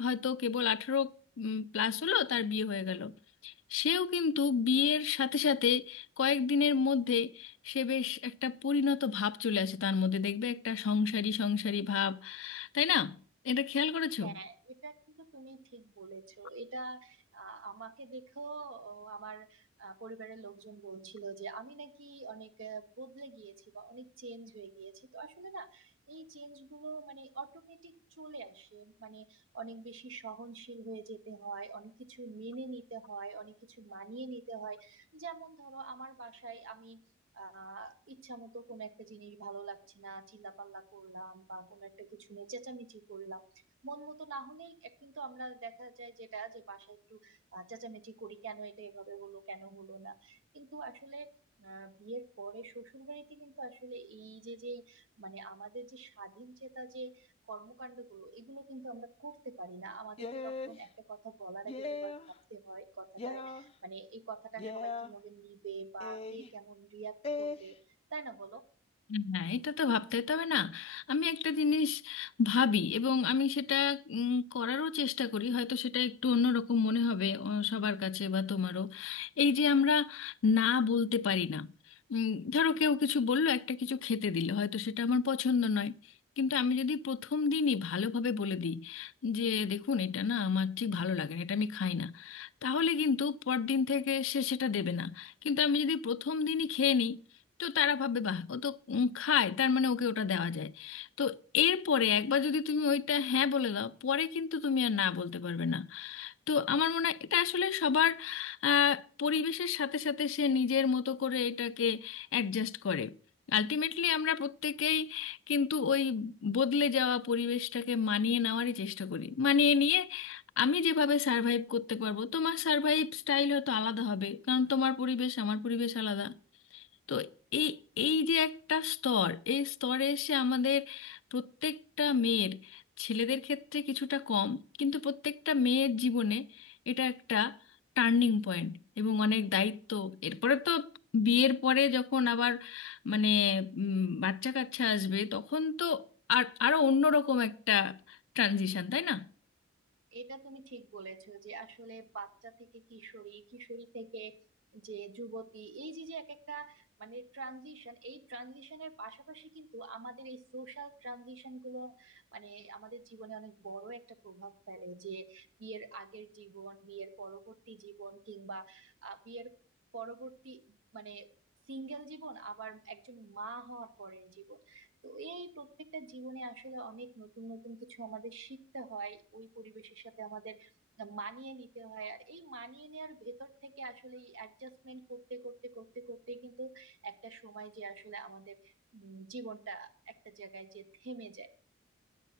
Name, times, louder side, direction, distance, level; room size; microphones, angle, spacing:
voice 1, 0.0-3.1 3.4-13.2 13.4-14.3 69.1-81.7 82.1-86.0 86.4-97.2 97.6-113.1 113.5-126.4 126.7-137.6 138.0-149.3, left 6 dB, 85° left, 0.5 m, -30 dB
voice 2, 14.2-37.0 37.3-43.4 43.8-51.3 51.6-67.8 68.1-68.6 150.1-154.3 154.7-169.5 169.9-170.6 170.9-171.3 171.7-180.7 181.0-191.5, right 3 dB, 80° right, 0.9 m, -45 dB
Male Autotune F major yeah ey, 60.2-60.8 61.7-62.3 63.2-63.6 64.6-65.1 66.0-66.5 67.2-67.6, left 3 dB, 30° left, 0.4 m, -39 dB
10.0 x 8.3 x 5.6 m
head